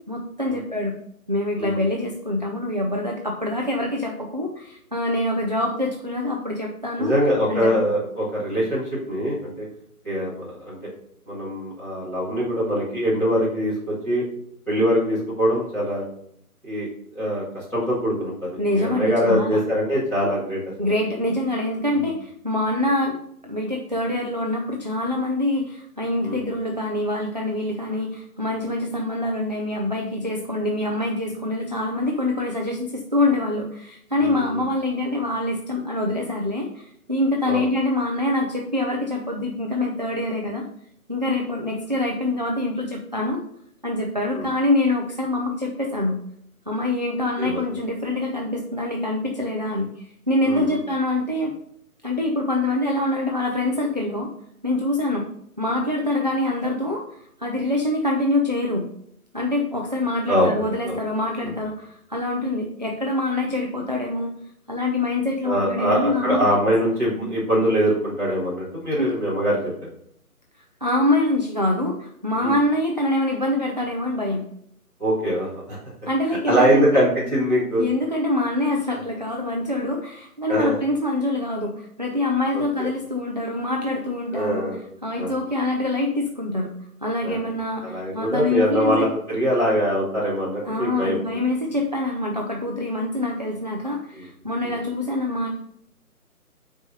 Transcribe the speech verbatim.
మొత్తం చెప్పాడు. మేము ఇట్లా పెళ్లి చేసుకుంటాము. నువ్వు ఎవరిదాకా అప్పటిదాకా ఎవరికీ చెప్పకు. ఆహ్, నేను ఒక జాబ్ తెచ్చుకున్నాక అప్పుడు చెప్తాను నిజంగా ఒక, అని చెప్పి ఒక రిలేషన్‌షిప్‌ని అంటే యాహ్! మ అంటే మనం ఆ లవ్‌ని కూడా మనకి ఎండ్ వరకు తీసుకొచ్చి పెళ్లి వరకు తీసుకుపోవడం చాలా ఈ ఆహ్, కష్టంతో కూడుకున్న పని. మీ నిజమండి. అన్నయ్య గారు అది చాలా. చేశారంటే చాలా గ్రేట్ అసలు. గ్రేట్. నిజంగానే. ఎందుకంటే మా అన్న బీటెక్ థర్డ్ ఇయర్‌లో ఉన్నప్పుడు చాలామంది ఆహ్, ఇంటి హ్మ్. దగ్గరోళ్ళు కానీ, వాళ్ళు కానీ, వీళ్ళు కానీ మంచి మంచి సంబంధాలున్నాయి. మీ అబ్బాయికి చేసుకోండి, మీ అమ్మాయికి చేసుకోండి ఇలా చాలామంది కొన్ని కొన్ని సజెషన్స్ ఇస్తూ ఉండేవాళ్ళు. కానీ మా హ్మ్. అమ్మ హ్మ్. వాళ్ళేంటంటే వాళ్ళ ఇష్టం అని వదిలేసారులే. ఇంకా అవును. తనేంటంటే మా అన్నయ్య నాకు చెప్పి ఎవరికీ చెప్పొద్దు. ఇంకా మేము థర్డ్ ఇయరే కదా! ఇంకా రేపు నెక్స్ట్ ఇయర్ అయిపోయిన తర్వాత ఇంట్లో చెప్తాను అని చెప్పాడు. హ్మ్. కానీ నేను ఒకసారి మా అమ్మకి చెప్పేసాను. అమ్మ ఏంటో అన్నయ్య ఏమని? కొంచెం డిఫరెంట్‌గా కనిపిస్తున్నాడు. నీకు అనిపించలేదా అని. నేనెందుకు హ్మ్. చెప్పాను అంటే, అంటే ఇప్పుడు కొంతమంది ఎలా ఉన్నారంటే వాళ్ళ ఫ్రెండ్ సర్కిల్‌లో నేను చూసాను. మాట్లాడతారు కానీ అందరితో అది రిలేషన్‌ని కంటిన్యూ చేయరు. అంటే ఒకసారి మాట్లాడతారు, అవును. అవును. వదిలేస్తారు, హ్మ్. మాట్లాడతారు. అలా ఉంటుంది. ఎక్కడ మా అన్నయ్య చెడిపోతాడేమో, అలాంటి మైండ్ సెట్‌లో ఆ! ఆ! ఉంటాడేమో అని మా అక్కడ ఆ అమ్మకి అమ్మాయి చెప్పేసా. నుంచి ఇబ్ ఇబ్బందులు ఎదుర్కొంటాడేమో అన్నట్టు మీరు మీ అమ్మగారికి చెప్పారు. ఆ అమ్మాయి నుంచి కాదు. మా హ్మ్. అన్నయ్య తననేమైనా ఇబ్బంది పెడతాడేమో అని భయం. ఓకే. ఆహా! అంటే లైక్ ఎలా అలా అంటే ఎందుకు అనిపించింది మీకు? ఎందుకంటే మా అన్నయ్య అసలట్లా కాదు మంచోడు. కానీ ఆ! వాళ్ళ ఫ్రెండ్స్ మంచోళ్ళు గాదు. ప్రతి అమ్మాయిలతో ఓకే. కదిలిస్తూ ఉంటారు, మాట్లాడుతూ ఆ! ఉంటారు. ఆహ్, ఇట్స్ ఆ! ఓకే అన్నట్టుగా లైట్ తీసుకుంటారు. ఆహా! అలాగేమన్నా అలాగే ఆహ్, కూడా తను మీ అన్న ఇన్‌ఫ్లూయెన్స్ అయి వాళ్ళతో తిరిగి అలాగా అవుతారేమో అన్నట్టు ఆ! మీకు భయం. అది భయమేసి చెప్పాననమాట. ఒక రెండు, మూడు మంత్స్ నాకు తెలిసినాక, హ్మ్. మొన్న ఇలా హ్మ్. చూసానమ్మా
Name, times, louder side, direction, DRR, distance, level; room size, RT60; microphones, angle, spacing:
voice 1, 0.1-0.9 1.3-7.1 7.5-7.7 18.6-19.6 20.8-40.6 41.1-43.4 43.8-46.2 46.7-51.5 52.0-54.3 54.6-55.2 55.6-57.0 57.4-58.9 59.3-64.3 64.7-66.5 69.0-69.1 70.8-74.4 76.1-77.1 77.8-86.7 87.0-89.1 90.6-95.5, left 2 dB, 30° right, 0 dB, 0.5 m, -25 dB
voice 2, 7.0-9.6 10.0-10.8 11.3-14.2 14.7-16.0 16.6-16.9 17.1-17.4 17.7-20.6 21.9-22.1 26.2-26.4 34.2-34.6 37.4-37.6 44.3-44.5 47.4-47.6 50.4-50.8 60.3-60.5 60.8-60.9 61.4-61.5 65.4-69.7 72.4-72.5 75.0-75.8 76.5-77.8 80.5-80.8 82.5-82.9 84.3-84.8 85.2-85.3 87.2-87.4 87.8-91.2 91.7-91.8 94.1-94.3 94.6-94.7, equal, 5° left, -13 dB, 2.1 m, -23 dB
11.5 x 4.7 x 2.8 m, 0.69 s
figure-of-eight pair, 165°, 45 cm